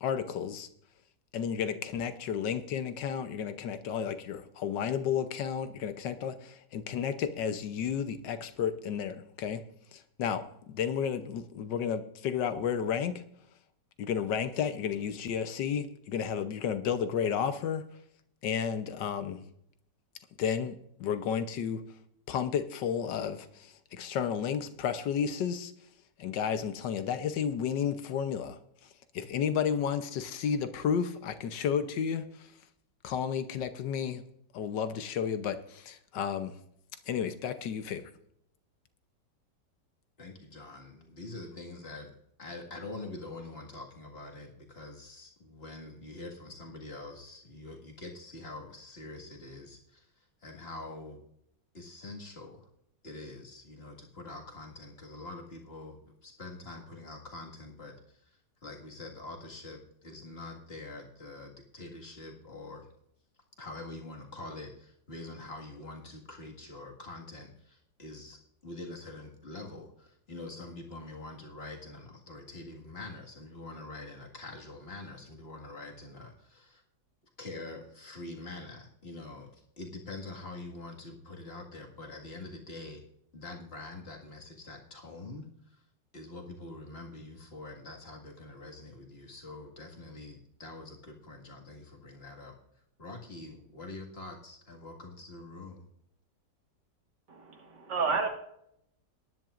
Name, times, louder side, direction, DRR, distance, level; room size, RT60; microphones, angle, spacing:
voice 1, 0.0-0.7 1.3-9.6 9.9-13.1 14.0-17.8 18.4-19.4 20.4-21.8 22.3-25.7 26.2-28.6 29.1-32.5 33.0-34.2 34.5-36.5 37.1-38.0, left 7 dB, 75° left, 10 dB, 1.5 m, -32 dB
voice 2, 40.2-42.1 42.4-50.1 50.4-51.2 51.7-52.7 53.0-58.0 58.6-62.9 63.6-76.8 77.4-83.0 83.3-85.5 86.1-92.6 93.0-95.9, left 2 dB, 35° left, 0 dB, 2.0 m, -45 dB
voice 3, 97.3-98.3, right 4 dB, 70° right, 3 dB, 2.5 m, -30 dB
22.0 x 10.5 x 2.5 m, 0.73 s
omnidirectional pair, 1.9 m